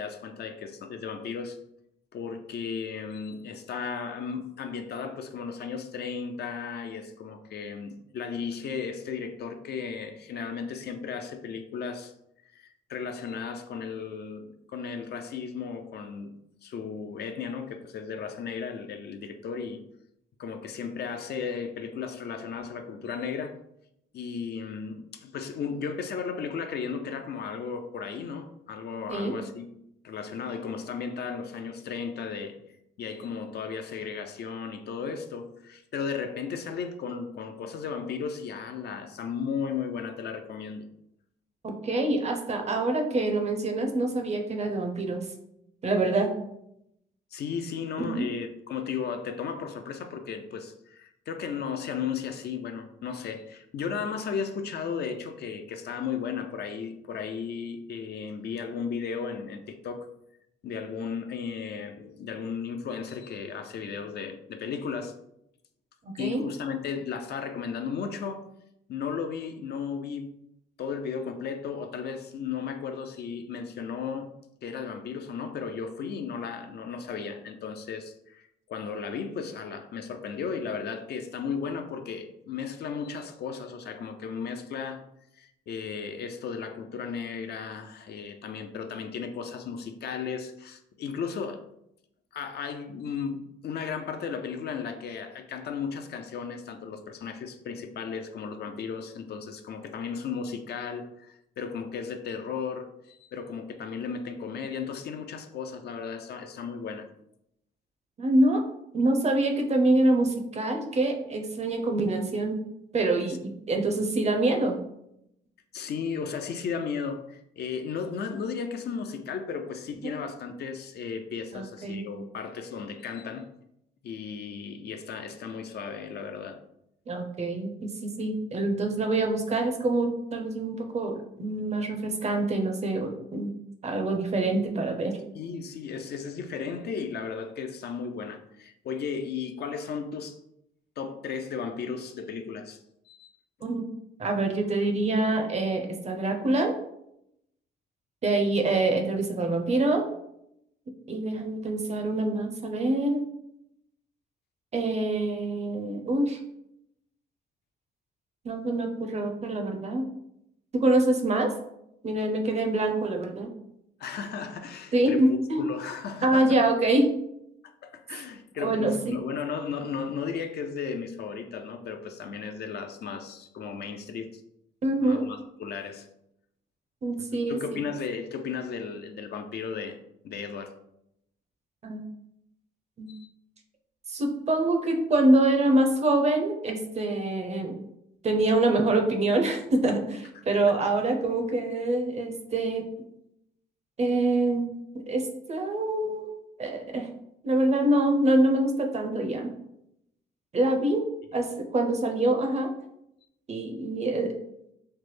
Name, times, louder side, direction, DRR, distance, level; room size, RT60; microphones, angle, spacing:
voice 1, 0.0-1.6 2.1-12.1 12.4-16.3 16.6-19.8 20.4-23.6 24.1-29.7 30.0-32.6 33.0-40.9 47.3-60.1 60.6-65.1 66.2-68.5 68.9-70.3 70.8-74.4 74.6-85.0 85.4-91.7 92.3-107.1 113.3-113.4 115.7-123.5 124.0-126.6 135.3-140.4 141.0-142.8 143.1-143.3 164.0-166.6 167.8-174.4 175.0-176.1 177.2-180.0 180.2-180.7 183.1-183.3 190.5-190.6, left 6 dB, 55° left, 7 dB, 0.4 m, -35 dB
voice 2, 41.6-45.2 45.8-46.3 48.0-48.3 66.2-66.4 108.2-108.6 108.9-112.6 112.9-114.8 120.0-120.1 121.5-122.0 127.1-133.5 133.8-135.2 143.6-143.9 144.2-146.7 148.2-150.0 151.1-153.2 154.7-156.4 158.4-160.0 160.8-161.5 162.0-163.5 164.9-165.6 166.2-167.1 168.6-169.2 174.8-175.2 177.0-177.6 181.8-182.0 183.0-183.1 184.1-187.8 188.2-192.9 194.0-195.2 195.5-196.3 196.6-197.1 197.4-199.5 200.5-201.0 201.3-202.7 203.5-204.3, right 2 dB, 35° right, 4 dB, 0.5 m, -25 dB
3.2 x 2.0 x 3.2 m, 0.78 s
cardioid pair, 90°, 20 cm